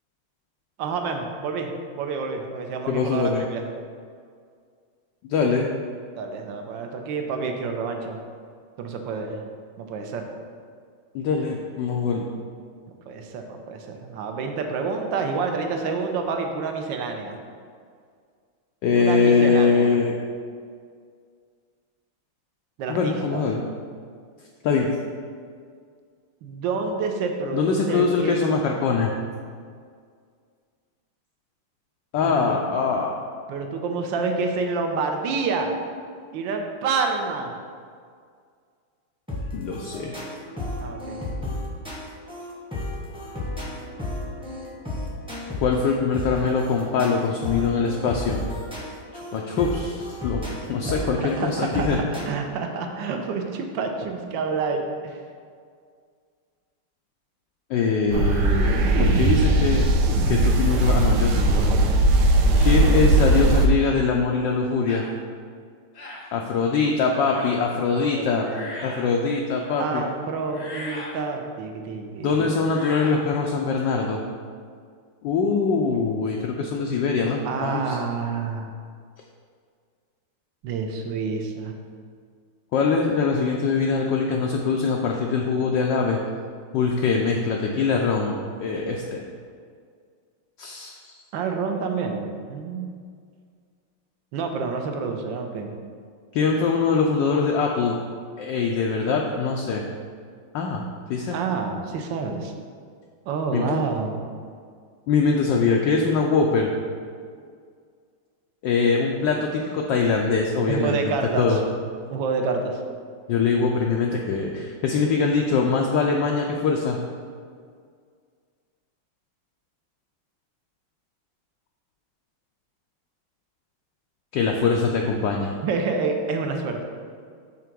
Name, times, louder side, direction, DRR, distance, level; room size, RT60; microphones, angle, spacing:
voice 1, 0.8-1.7 2.0-3.6 6.1-8.2 8.8-9.4 9.8-10.2 13.1-17.4 18.9-20.0 22.8-23.4 26.4-28.4 32.2-32.6 33.5-35.7 36.3-37.5 40.8-41.2 51.2-55.2 68.1-68.6 69.8-72.5 77.4-78.7 80.6-81.7 91.3-92.9 94.3-95.7 101.3-102.5 103.3-104.2 110.7-111.6 112.1-112.8 125.6-126.9, right 4 dB, 70° right, 4 dB, 1.3 m, -28 dB
voice 2, 2.9-3.4 5.2-5.7 11.1-12.2 18.8-20.2 22.9-23.6 24.6-24.9 27.5-29.1 32.1-33.1 39.5-40.1 45.6-48.4 49.1-52.0 57.7-59.9 60.3-65.0 66.3-68.5 68.8-70.0 72.2-74.2 75.2-78.0 82.7-86.2 86.7-89.2 90.6-91.1 96.3-98.0 98.4-99.8 100.5-101.4 103.5-103.8 105.1-106.7 108.6-111.6 113.3-117.0 124.3-125.5, left 5 dB, 75° left, 0 dB, 1.0 m, -23 dB
sound 1, 39.3-52.2, left 1 dB, 5° right, 0.8 m, -33 dB
sound 2, 58.1-63.7, right 2 dB, 85° right, 1.6 m, -19 dB
sound 3, 62.5-62.8 63.8-64.1 64.9-65.1 65.9-66.3 67.3-67.6 68.4-69.1 70.5-71.2 72.6-73.3, left 2 dB, 50° left, 0.7 m, -38 dB
5.8 x 3.8 x 6.0 m, 2.1 s
omnidirectional pair, 2.4 m